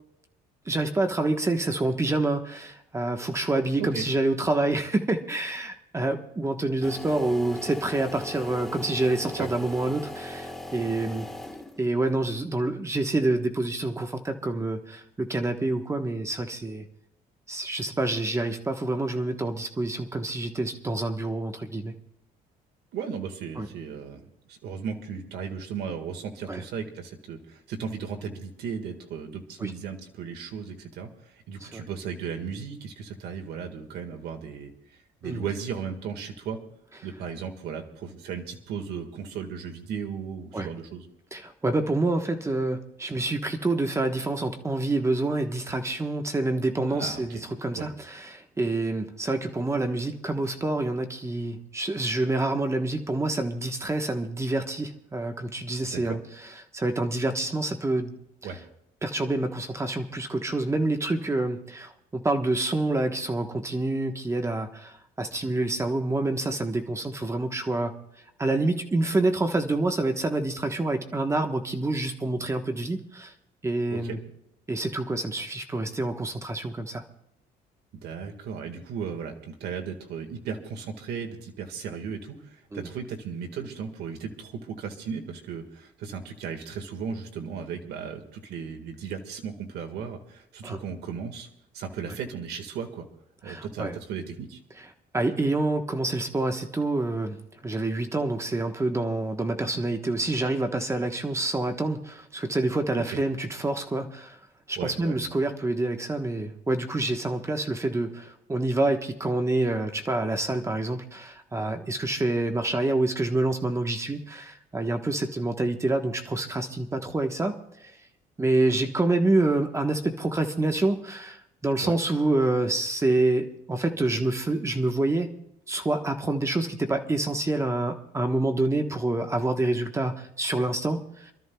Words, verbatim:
J'arrive pas à travailler que ça et que ça soit en pyjama. Heu, faut que je sois habillé comme OK. si j'allais au travail, heu, ou en tenue de sport ou tu sais, prêt à partir, heu, comme si j'allais sortir d'un moment à un autre et mmh et ouais, non, je dans le j'ai essayé de des positions confortables comme, heu, le canapé ou quoi, mais c'est vrai que c'est c je sais pas, j'y j'y arrive pas. Faut vraiment que je me mette en disposition comme si j'étais s «dans un bureau» entre guillemets. Ouais, non, bah, c'est Ouais, c'est, heu, c heureusement que tu arrives justement à ressentir tout ouais, ça et que tu as cette, heu, cette envie de rentabilité, d'être, heu, oui, d'optimiser un petit peu les choses et cetera. Et du coup, c'est tu vrai. bosses avec de la musique. Est-ce que ça t'arrive, voilà, de quand même avoir des des Mmh. loisirs en même temps chez toi? De par exemple, voilà, prof faire une petite pause, heu, console de jeux vidéo ou ce Ouais. genre de choses? Ouais, bah, pour moi, en fait, heu, je me suis pris tôt de faire la différence entre envie et besoin et distraction, tu sais, même dépendance Ah et OK, des trucs comme ouais. ça et mmh, c'est vrai que pour moi, la musique, comme au sport, il y en a qui je je mets rarement de la musique. Pour moi, ça me distrait, ça me divertit. Heu, comme tu disais, c'est, heu, D'accord. ça va être un divertissement, ça peut Ouais. perturber ma concentration plus qu'autre chose. Même les trucs, heu, on parle de sons là qui sont en continu, qui aident à à stimuler le cerveau. Moi, même ça, ça me déconcentre. Faut vraiment que je sois à la limite, une fenêtre en face de moi, ça va être ça ma distraction avec un arbre qui bouge juste pour montrer un peu de vie et mmh OK. et c'est tout quoi, ça me suffit. Je peux rester en concentration comme ça. D'accord et du coup, heu, voilà, donc tu as l'air d'être, heu, hyper concentré, d'être hyper sérieux et tout. Tu as Mmh. trouvé peut-être une méthode justement pour éviter de trop procrastiner? Parce que ça, c'est un truc qui arrive très souvent justement avec, bah, toutes les les divertissements qu'on peut avoir, surtout quand Ah, on commence. C'est un peu la ouais, fête, on est chez soi, quoi. Heu, toi, tu as tu as ouais. trouvé des techniques? Ah, ayant commencé le sport assez tôt, heu, j'avais huit ans, donc c'est un peu dans dans ma personnalité aussi. J'arrive à passer à l'action sans attendre, parce que tu sais, des fois, tu as la OK. flemme, tu te forces, quoi. Je Ouais, pense même le ouais. scolaire peut aider avec ça, mais ouais, du coup, j'ai ça en place, le fait de on y va et puis quand on est, heu, je sais pas, à la salle, par exemple, heu, est-ce que je fais marche arrière ou est-ce que je me lance maintenant que j'y suis? Heu, il y a un peu cette mentalité-là, donc je procrastine pas trop avec ça. Mais j'ai quand même eu, heu, un aspect de procrastination dans le Ouais. sens où, heu, c'est en fait, je me feu je me voyais soit apprendre des choses qui étaient pas essentielles à un à un moment donné pour, heu, avoir des résultats sur l'instant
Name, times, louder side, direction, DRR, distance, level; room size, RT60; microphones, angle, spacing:
voice 1, 0.7-11.3 11.8-16.9 17.5-21.9 23.6-23.7 26.5-26.6 29.6-29.7 31.6-31.8 35.2-35.5 40.5-40.7 41.3-56.2 56.7-58.1 59.0-67.9 68.4-73.3 73.6-74.2 74.7-77.0 82.7-82.9 90.6-90.8 93.4-94.0 95.1-97.4 97.6-104.4 104.7-117.9 118.4-125.3 125.7-131.3, right 2 dB, 15° right, 6 dB, 1.2 m, -27 dB
sound 1, 6.8-12.0, left 1 dB, ahead, 1.4 m, -38 dB
voice 2, 22.9-36.6 37.0-41.1 46.9-47.4 47.7-47.9 55.9-56.2 58.4-58.6 73.9-74.2 78.0-91.5 91.7-93.1 93.4-94.6 102.9-103.0 104.8-105.2 121.8-122.0, right 6 dB, 75° right, 4 dB, 1.8 m, -36 dB
28.0 x 13.0 x 2.3 m, 0.81 s
cardioid pair, 110°, 17 cm